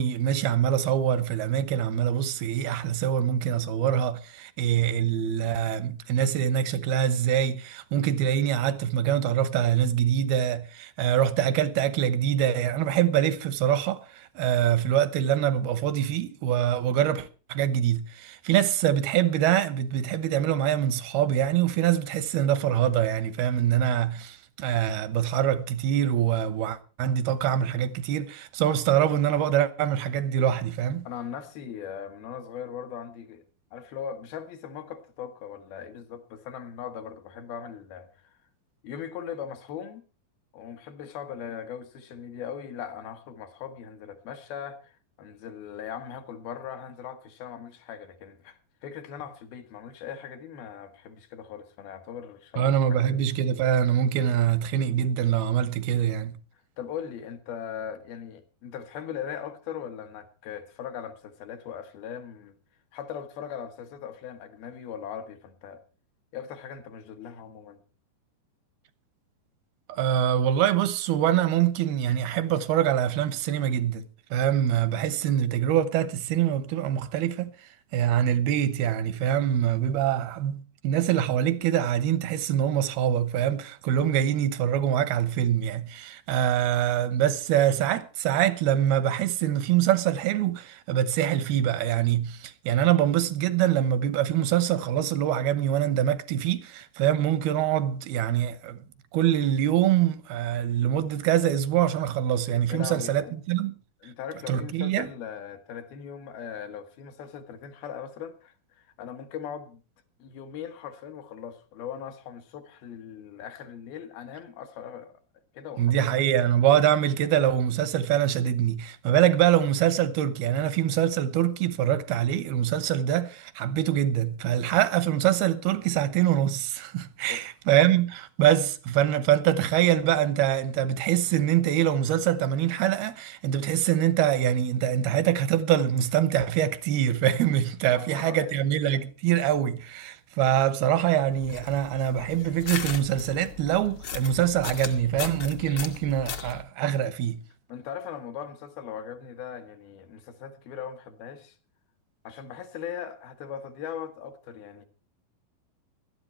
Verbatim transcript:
ماشي عمال اصور في الاماكن، عمال ابص ايه احلى صور ممكن اصورها، إيه ال- آه، الناس اللي هناك شكلها ازاي. ممكن تلاقيني قعدت في مكان وتعرفت على ناس جديده، آه، رحت اكلت اكله جديده. يعني انا بحب الف بصراحه آه، في الوقت اللي انا ببقى فاضي فيه و- واجرب حاجات جديده. في ناس بتحب ده، بت- بتحب تعمله معايا من صحابي يعني، وفي ناس بتحس ان ده فرهضه، يعني فاهم ان انا آه بتحرك كتير و- وعندي طاقه اعمل حاجات كتير، بس هم بيستغربوا ان انا بقدر اعمل الحاجات دي لوحدي، فاهم. انا عن نفسي آه، من وانا صغير برضه عندي، عارف اللي هو مش عارف بيسموها كبت طاقة ولا ايه بالظبط، بس انا من النوع ده برضه بحب اعمل آه، يومي كله يبقى مسحوم. ومبحبش اقعد على جو السوشيال ميديا قوي، لا انا هخرج مع اصحابي، هنزل اتمشى، انزل يا عم هاكل بره، هنزل اقعد في الشارع ما اعملش حاجه. لكن فكره ان انا اقعد في البيت ما اعملش اي حاجه دي ما بحبش كده خالص، فانا يعتبر انا شخص. ما بحبش كده فعلا، انا ممكن اتخنق جدا لو عملت كده يعني. طب قول لي انت، يعني انت بتحب القراءة اكتر ولا انك تتفرج على مسلسلات وافلام؟ حتى لو بتتفرج على مسلسلات وافلام اجنبي ولا عربي، فانت ايه اكتر حاجة انت مشدود لها عموما؟ أه والله بص، وانا ممكن يعني احب اتفرج على افلام في السينما جدا، فاهم. آه، بحس ان التجربه بتاعت السينما بتبقى مختلفه آه، عن البيت، يعني فاهم. آه، بيبقى الناس اللي حواليك كده قاعدين تحس ان هم اصحابك، فاهم، كلهم جايين يتفرجوا معاك على الفيلم يعني. أه بس آه، ساعات ساعات لما بحس ان في مسلسل حلو بتسحل فيه بقى يعني. يعني انا بنبسط جدا لما بيبقى في مسلسل خلاص اللي هو عجبني وانا اندمجت فيه، فاهم. ممكن اقعد يعني كل اليوم آه، لمدة كذا أسبوع عشان أخلصه. يعني يا في لهوي، مسلسلات مثلا انت عارف لو في تركية. مسلسل آه، تلاتين يوم، آه، لو في مسلسل تلاتين حلقة مثلا، انا ممكن اقعد يومين حرفيا واخلصه. لو انا اصحى من الصبح لاخر الليل، انام اصحى كده دي واخلص. حقيقة أنا بقعد أعمل كده لو مسلسل فعلا شددني. ما بالك بقى لو مسلسل تركي؟ يعني أنا في مسلسل تركي اتفرجت عليه، المسلسل ده حبيته جدا، فالحلقة في المسلسل التركي ساعتين ونص اوف. فاهم. بس فن فانت تخيل بقى، انت انت بتحس ان انت ايه لو مسلسل ثمانين حلقة، انت بتحس ان انت يعني انت انت حياتك هتفضل مستمتع فيها كتير فاهم انت في حاجة اه تعملها كتير قوي. فبصراحة يعني انا انا بحب فكرة المسلسلات، لو المسلسل عجبني فاهم ممكن ممكن أ- اغرق فيه. انت عارف انا موضوع المسلسل لو عجبني ده، يعني المسلسلات الكبيره قوي ما بحبهاش، عشان بحس ان هي هتبقى تضييع وقت اكتر يعني.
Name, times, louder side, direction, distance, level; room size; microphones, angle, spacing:
voice 1, 0.0-31.1 52.6-56.4 69.9-77.5 77.9-98.8 99.1-103.7 104.5-105.1 115.8-147.4, right 10 dB, 90° right, 2.9 m, -24 dB
voice 2, 31.1-33.5 33.7-38.4 38.8-40.0 40.5-53.2 56.8-62.6 62.9-65.8 66.3-67.8 102.7-103.4 103.7-103.8 104.0-109.8 110.2-115.2 115.5-116.0 127.3-127.4 137.9-138.5 140.5-140.6 147.7-151.6 152.3-154.9, left 8 dB, 80° left, 3.3 m, -39 dB
sound 1, 141.3-146.6, left 6 dB, 65° left, 1.4 m, -37 dB
17.5 x 12.5 x 4.3 m
omnidirectional pair, 4.3 m